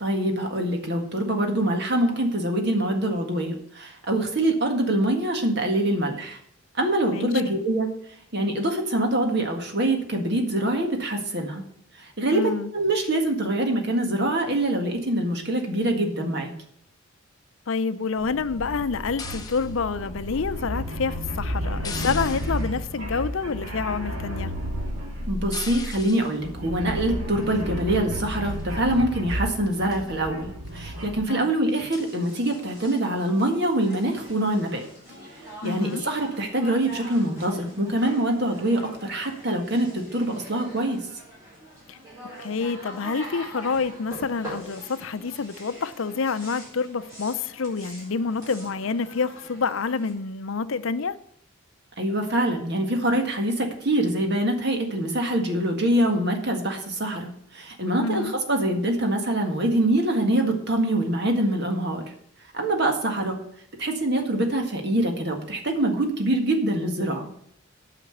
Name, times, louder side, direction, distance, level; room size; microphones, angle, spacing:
voice 1, 0.0-6.4 6.7-7.9 8.3-11.6 11.9-16.5 25.3-34.8 35.3-41.0 52.0-62.0 62.5-63.4 63.8-67.3, right 1 dB, 50° right, 1.7 m, -24 dB
voice 2, 12.3-12.7 17.7-24.5 31.3-31.5 35.6-36.0 41.9-42.0 42.4-51.2 58.0-58.3, left 5 dB, 65° left, 0.5 m, -28 dB
sound 1, 18.2-31.2, equal, 70° right, 2.7 m, -32 dB
sound 2, 19.2-19.8 21.8-22.8 25.5-26.4 27.4-27.8 28.4-29.0 29.3-29.4 29.7-30.1 30.6-31.0 31.3-31.4 31.7-32.2 32.8-33.0 33.9-34.2, left 5 dB, 15° left, 0.9 m, -40 dB
sound 3, 31.9-50.1, right 1 dB, 15° right, 5.1 m, -43 dB
9.2 x 5.8 x 7.9 m
head